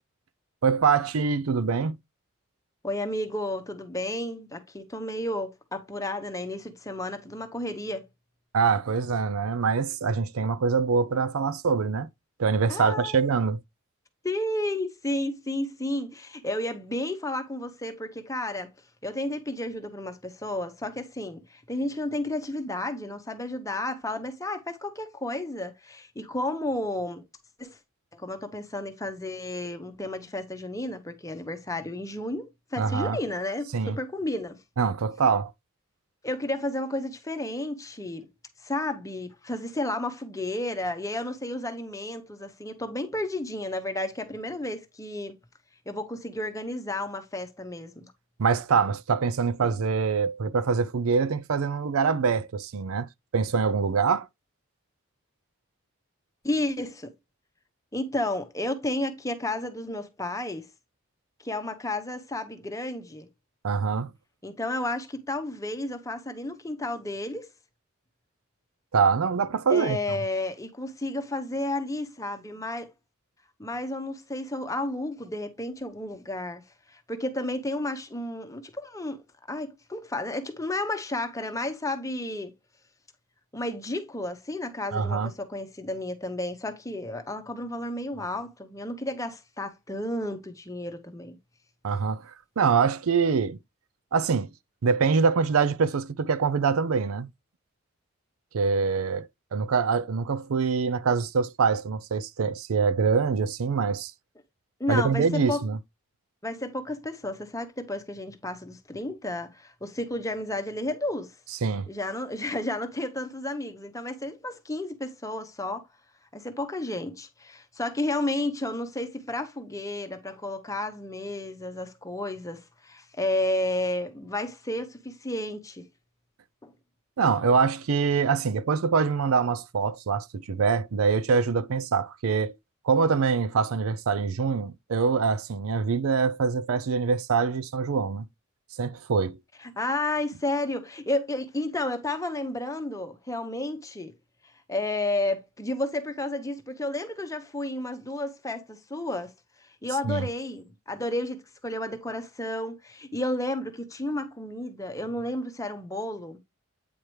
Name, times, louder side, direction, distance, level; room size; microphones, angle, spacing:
voice 1, 0.6-2.0 8.5-12.1 12.4-13.6 32.8-33.2 33.7-34.0 34.8-35.5 48.4-53.1 53.3-54.3 63.6-64.1 68.9-70.0 84.9-85.3 91.8-92.3 92.6-93.6 94.1-94.5 94.8-97.3 98.5-104.1 104.9-105.8 111.6-111.9 127.2-132.5 132.8-138.3 138.8-139.4 150.0-150.3, right 5 dB, 80° right, 0.5 m, -24 dB
voice 2, 2.8-8.1 12.7-13.2 14.2-18.7 19.0-27.2 27.6-27.8 28.1-34.6 36.2-38.3 38.6-45.4 45.9-48.1 49.6-49.7 56.4-57.1 57.9-60.7 61.4-63.3 64.4-67.5 69.7-72.9 73.6-76.6 76.9-79.2 79.5-82.5 83.5-91.4 104.8-105.6 106.4-111.3 111.9-115.9 116.3-125.8 126.6-126.7 139.6-144.1 144.7-149.3 149.6-156.4, left 1 dB, 15° left, 0.8 m, -32 dB
8.7 x 4.7 x 3.1 m
head